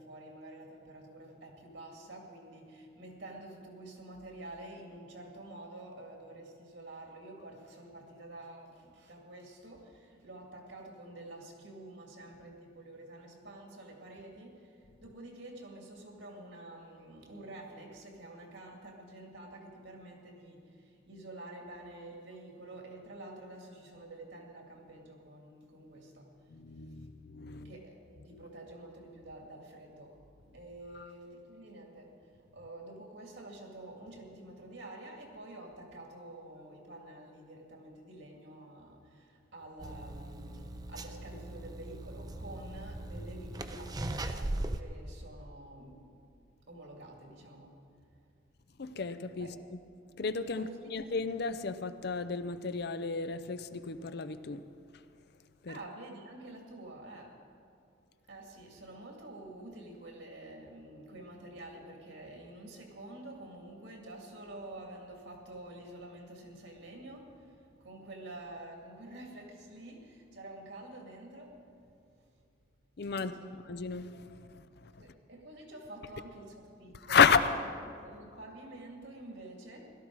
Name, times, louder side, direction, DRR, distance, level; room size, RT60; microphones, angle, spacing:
voice 1, 0.0-26.3 27.0-27.1 27.6-30.2 30.5-46.1 46.7-47.8 49.4-49.5 50.5-50.9 55.7-57.4 58.3-71.6 72.1-72.3 73.1-73.5 75.0-77.5 78.0-79.9, right 1 dB, 70° right, 1 dB, 2.5 m, -48 dB
voice 2, 26.5-27.7 31.0-31.1 48.8-49.8 50.2-54.6 55.6-55.8 73.0-75.1 77.0-77.4, left 6 dB, 60° left, 12 dB, 0.6 m, -32 dB
sound 1, 39.8-44.8, right 1 dB, 20° right, 0.5 m, -39 dB
16.5 x 12.5 x 4.8 m, 2.4 s
head